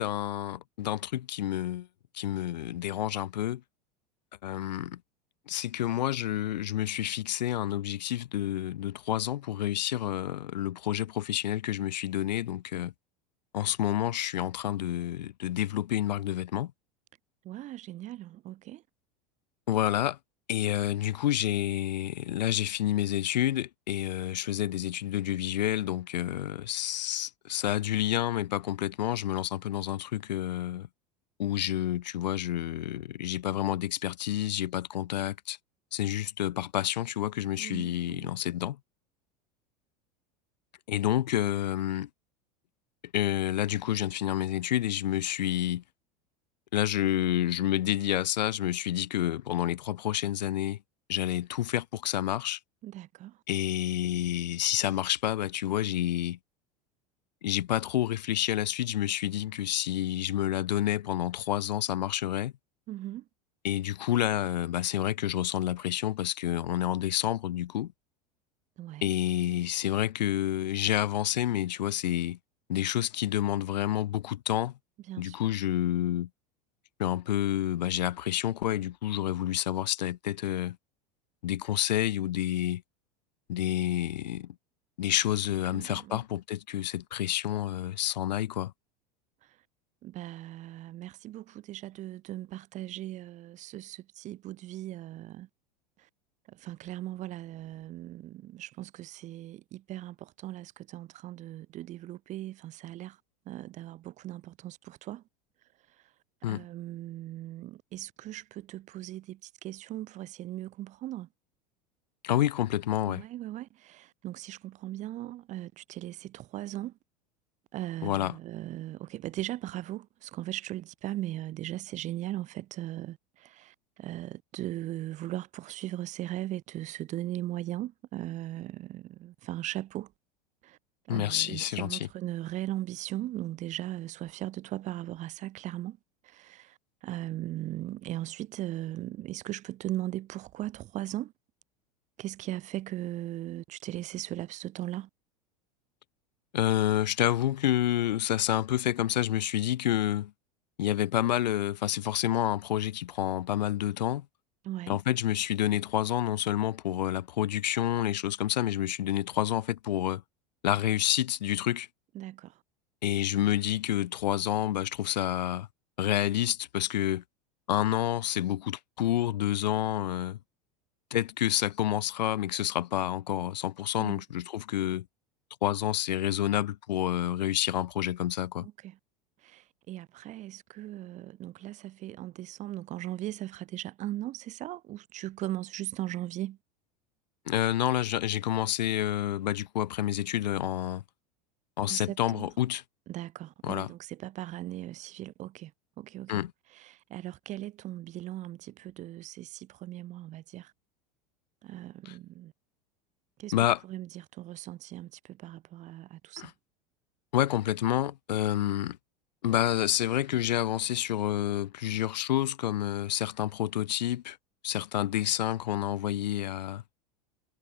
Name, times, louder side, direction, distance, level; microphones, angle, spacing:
voice 1, 0.0-1.9 2.1-3.6 4.4-5.0 5.5-12.9 13.5-16.7 19.7-20.2 20.5-30.9 31.4-35.6 35.9-38.8 40.9-42.1 43.1-45.8 46.7-50.8 51.1-52.6 53.5-56.4 57.4-62.5 63.6-67.9 69.0-72.4 72.7-74.7 75.2-76.3 77.0-80.8 81.4-82.8 83.5-84.5 85.0-88.7 106.4-106.6 112.2-113.2 118.0-118.3 131.1-132.0 146.5-150.3 150.8-154.3 154.9-160.2 160.6-161.9 163.0-165.7 166.0-167.2 167.7-170.4 171.1-175.1 175.6-178.7 187.5-191.0 191.8-192.8 193.6-193.9 196.3-196.5 202.1-202.2 203.5-203.8 206.4-206.5 207.3-209.0 209.4-214.4 214.6-216.8, left 12 dB, 85° left, 0.6 m, -29 dB
voice 2, 17.4-18.8 37.6-38.3 52.8-53.4 62.9-63.3 68.8-69.1 75.1-75.5 85.7-86.2 90.0-95.5 96.5-103.2 103.5-105.2 106.5-111.3 113.1-117.0 117.7-130.1 130.6-130.8 131.1-136.0 136.2-141.3 142.2-145.1 154.6-155.0 162.1-162.6 174.0-174.2 178.6-179.0 179.4-186.6 191.9-192.5 193.1-195.7 196.0-196.4 196.7-200.7 201.6-202.5 203.4-203.5 203.8-206.5, right 15 dB, 35° right, 0.5 m, -38 dB
hypercardioid pair, 95°, 21 cm